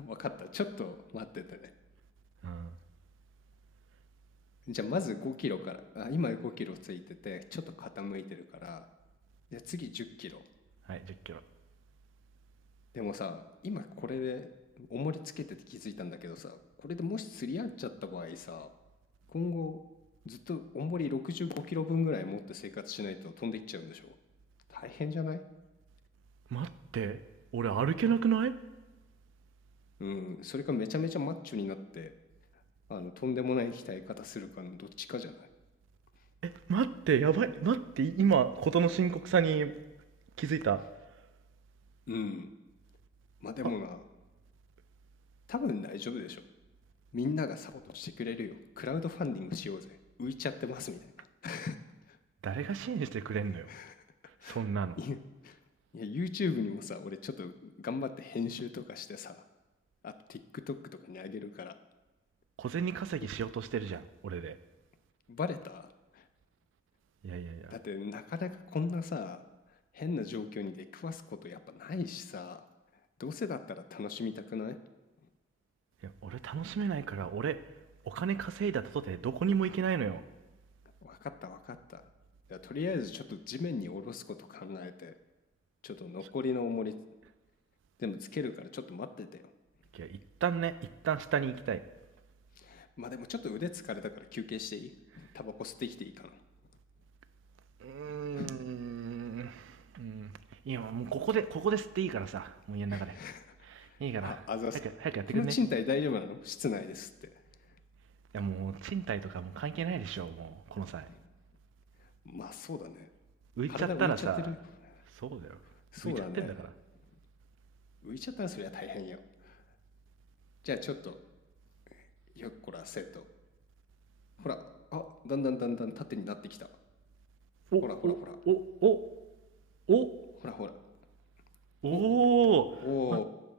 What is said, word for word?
分かった、ちょっと待っててね、うん、じゃあまずごキロから、あ今ごキロついててちょっと傾いてるから、じゃあ次じゅっキロ。はいじゅっキロ。でもさ今これで重りつけてて気づいたんだけどさ、これでもし釣り合っちゃった場合さ、今後ずっと重りろくじゅうごキロぶんぐらい持って生活しないと飛んでいっちゃうんでしょ。大変じゃない？待って俺歩けなくない？うん、それかめちゃめちゃマッチョになってあのとんでもない鍛え方するかのどっちかじゃない？え待ってやばい、待って今事の深刻さに気づいた。うんまあでもな多分大丈夫でしょ。みんながサポートしてくれるよ。クラウドファンディングしようぜ、浮いちゃってますみたいな誰が支援してくれんのよそんなの。いや YouTube にもさ俺ちょっと頑張って編集とかしてさ、あと TikTok とかにあげるから。小銭稼ぎしようとしてるじゃん俺で。バレた？いやいやいや、だってなかなかこんなさ変な状況に出くわすことやっぱないしさ、どうせだったら楽しみたくない？いや俺楽しめないから、俺お金稼いだとてどこにも行けないのよ。分かった分かった。いやとりあえずちょっと地面に下ろすこと考えて、ちょっと残りの重り全部つけるからちょっと待っててよ。いや一旦ね一旦下に行きたい。まあでもちょっと腕疲れたから休憩していい？タバコ吸ってきていいかな？うーんうんいやもうここでここで吸っていいからさ、もう家の中でいいから。あざす。早く早くやってくれね。賃貸大丈夫なの？室内ですって。いやもう賃貸とかも関係ないでしょ、もうこの際。まあそうだね。浮いちゃったらさ、そうだよ。浮いちゃってんだから。浮いちゃったらそれは大変よ。じゃあちょっとよっこらセット。ほら、あだんだんだんだん縦になってきた。ほらほらほら。おおおほらほら。おおお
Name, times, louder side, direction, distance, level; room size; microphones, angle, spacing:
voice 1, 0.0-1.7 4.7-8.9 9.5-10.4 12.9-14.5 14.8-18.7 19.3-19.8 20.3-24.1 24.7-25.4 30.0-32.1 32.9-35.5 42.1-42.5 43.4-44.0 45.5-46.4 47.1-49.8 50.2-51.8 53.7-53.9 54.4-54.6 55.0-55.2 55.4-55.6 55.9-59.4 60.0-60.8 61.0-61.7 65.3-65.9 66.1-66.2 67.7-69.4 69.9-72.6 73.2-74.8 81.0-82.0 82.5-85.1 85.8-86.9 88.0-89.4 92.6-94.9 95.2-96.4 98.1-98.5 102.9-103.4 104.2-104.8 105.3-107.3 111.1-111.2 112.3-113.1 113.7-114.6 114.8-115.0 115.9-116.5 118.0-119.2 119.4-119.6 120.6-121.1 122.4-123.2 124.4-124.6 124.9-126.7 127.8-128.4 130.4-130.7 131.9-132.0 132.8-133.2, left 4 dB, 50° left, 0.3 m, -37 dB
voice 2, 10.9-11.4 26.5-27.2 27.5-28.5 36.4-39.7 40.4-40.8 52.4-53.7 54.5-55.0 62.6-64.6 67.2-67.7 76.2-77.6 78.1-80.2 89.9-90.1 90.4-90.7 91.0-91.8 97.8-100.3 100.7-103.1 103.7-104.4 104.8-105.6 108.3-111.1 113.6-114.5 115.2-115.6 116.0-116.5 127.7-128.2 128.5-129.0 129.9-130.1 131.8-132.7, right 7 dB, 80° right, 0.3 m, -31 dB
5.3 x 4.2 x 5.9 m
head